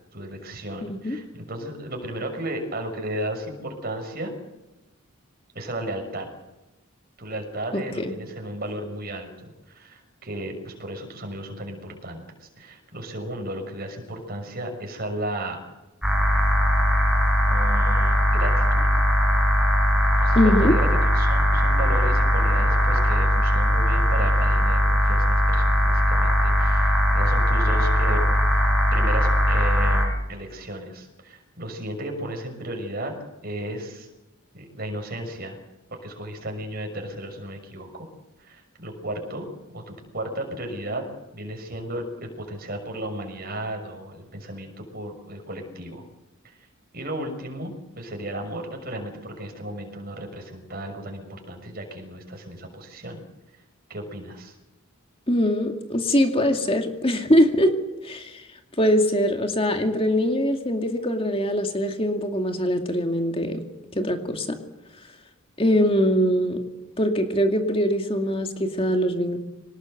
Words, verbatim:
tu elección. Ujú. Entonces, lo primero que le, a lo que le das importancia es a la lealtad. Tu lealtad eh, Ok. lo tienes en un valor muy alto, que pues por eso tus amigos son tan importantes. Lo segundo, a lo que le das importancia es a la mm, gratitud. Entonces, lealtad y Ujú. gratitud son, son valores y cualidades pues que funcionan muy bien para, para generar confianza en las personas, básicamente. Esas son tus dos eh, primeras eh, elecciones. Lo siguiente que pones en prioridad es eh, la inocencia, porque escogiste al niño de tercero, si no me equivoco. Lo cuarto, o tu cuarta prioridad, viene siendo el, el potencial por la humanidad o el pensamiento por el colectivo. Y lo último, pues sería el amor, naturalmente, porque en este momento no representa algo tan importante ya que no estás en esa posición. ¿Qué opinas? Mm, sí, puede ser. Puede ser. O sea, entre el niño y el científico en realidad las he elegido un poco más aleatoriamente que otra cosa. Em, Porque creo que priorizo más quizá los vínculos.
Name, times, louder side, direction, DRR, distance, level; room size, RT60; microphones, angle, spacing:
voice 1, 0.1-4.3 5.5-6.3 7.2-15.6 17.5-18.9 20.2-33.1 33.4-34.1 34.5-35.6 35.9-38.1 38.4-39.5 39.7-41.0 41.3-46.0 46.4-46.6 46.9-53.2 53.9-54.5, right 1 dB, 45° right, 3 dB, 6.2 m, -34 dB
voice 2, 0.8-1.2 7.7-8.1 20.3-20.8 55.3-57.7 58.0-58.5 58.8-63.6 63.9-64.6 65.6-66.6 67.0-69.4, equal, 25° left, 5 dB, 2.3 m, -22 dB
Noise filtered midband, 16.0-30.1, equal, 5° right, 4.7 m, -20 dB
24.5 x 19.5 x 8.0 m, 0.98 s
head